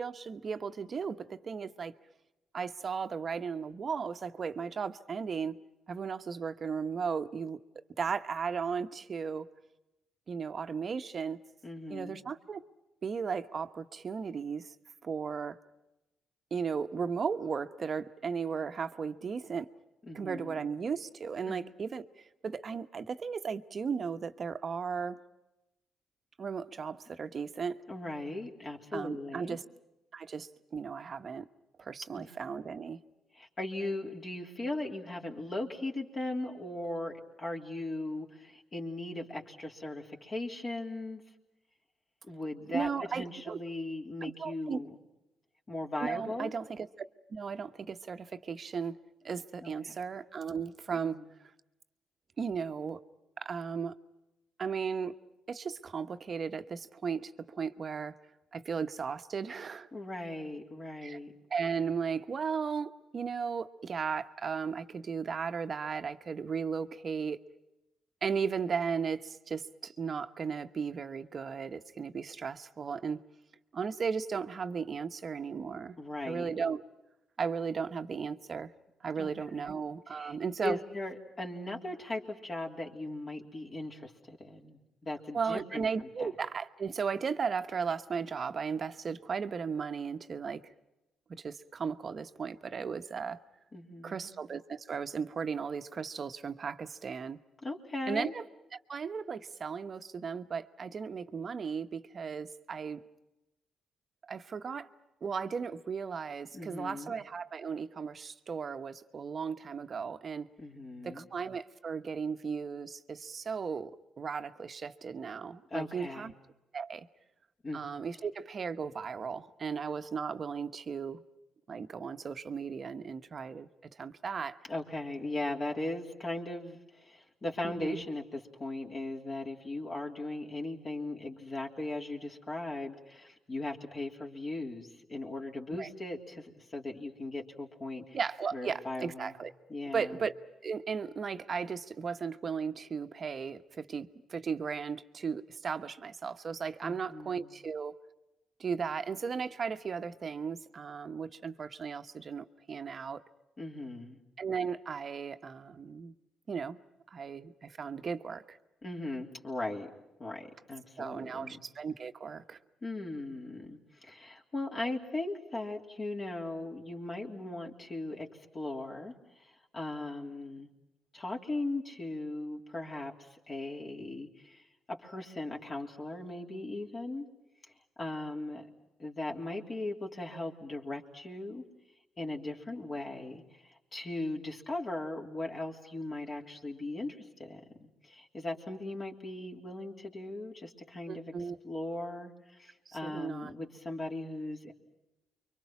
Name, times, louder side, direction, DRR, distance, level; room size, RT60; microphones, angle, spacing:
voice 1, 0.0-1.9 2.5-5.5 5.9-7.6 8.0-9.5 10.3-11.4 11.9-12.6 13.0-14.7 15.0-15.6 16.5-19.7 20.1-22.0 22.4-25.2 26.4-27.8 28.9-29.6 30.1-31.5 31.8-33.0 42.7-43.6 44.2-44.8 46.0-46.9 47.3-49.0 49.2-51.2 52.4-53.0 53.4-53.9 54.6-55.2 55.5-58.1 58.5-59.9 61.0-61.2 61.5-67.4 68.2-73.2 73.7-76.0 76.3-76.8 77.4-78.7 79.0-80.8 85.3-90.6 91.3-93.4 94.0-97.4 98.1-98.5 98.7-103.0 104.3-104.9 105.2-110.5 111.0-116.3 116.7-117.1 117.7-121.2 121.7-124.6 127.6-128.0 135.7-135.9 138.1-139.5 139.9-140.3 140.6-147.9 148.6-153.2 154.4-156.1 156.5-156.8 157.1-158.6 161.0-162.6 191.1-191.6 192.9-193.5, right 6 dB, 45° right, 9 dB, 1.1 m, -36 dB
voice 2, 11.6-12.2 20.0-20.6 21.5-21.6 27.9-29.6 32.2-32.3 33.3-41.2 42.3-44.9 45.7-46.5 49.6-50.0 50.9-51.3 59.9-61.3 76.0-76.5 79.2-79.7 80.1-80.4 80.6-86.3 93.7-94.3 97.6-98.3 106.5-107.1 110.6-111.3 115.7-116.3 117.6-117.9 124.7-138.2 138.5-139.3 139.7-140.2 146.8-147.5 153.6-154.2 158.8-159.9 160.2-161.6 162.8-168.3 168.5-170.7 171.1-174.6 174.9-177.2 178.0-178.7 179.0-181.6 182.2-191.3 191.6-194.7, left 2 dB, 35° left, 1 dB, 3.3 m, -38 dB
30.0 x 24.0 x 6.0 m, 0.95 s
cardioid pair, 90°, 0 cm